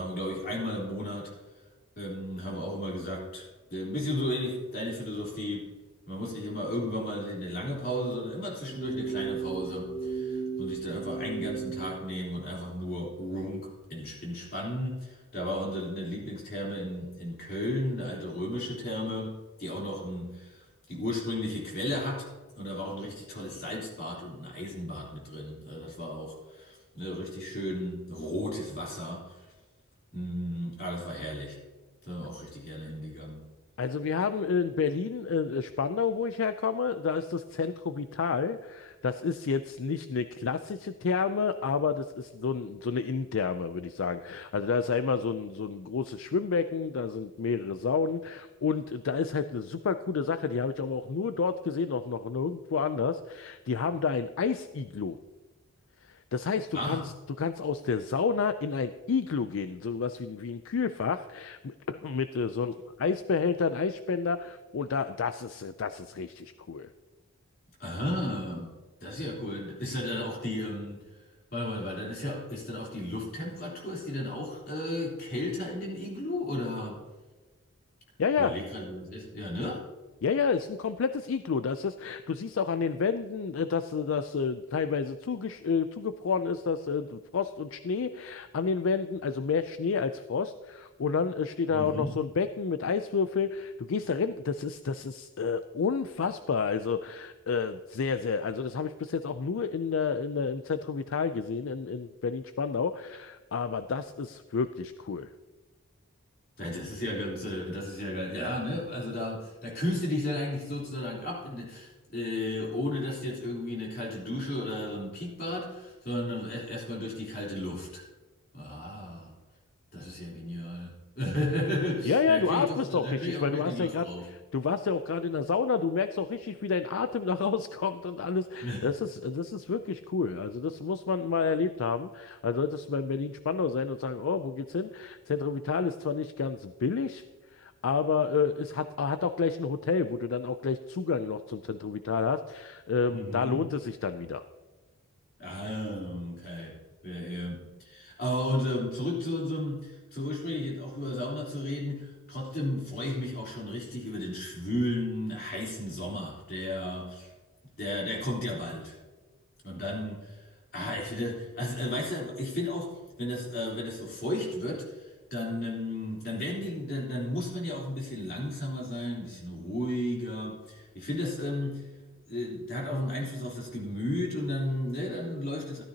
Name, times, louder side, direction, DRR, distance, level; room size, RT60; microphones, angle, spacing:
voice 1, 0.0-1.3 2.0-3.4 3.7-5.7 6.1-29.5 30.1-31.6 32.0-33.4 56.7-57.1 67.8-68.7 69.0-71.0 71.5-77.0 78.4-79.8 91.7-92.2 106.6-118.0 118.5-119.3 119.9-124.2 128.6-128.8 143.1-143.7 145.4-146.8 147.0-157.3 157.8-159.0 159.6-160.5 160.7-171.8 172.3-175.8, left 1 dB, 45° left, -3 dB, 3.6 m, -34 dB
sound 1, 8.6-11.9, right 5 dB, 25° left, 2.9 m, -34 dB
voice 2, 33.8-55.2 56.1-57.0 57.4-66.9 78.2-78.6 80.2-105.3 122.1-137.2 137.5-144.4, left 5 dB, 65° left, 10 dB, 0.4 m, -30 dB
13.5 x 13.0 x 2.9 m, 1.2 s
head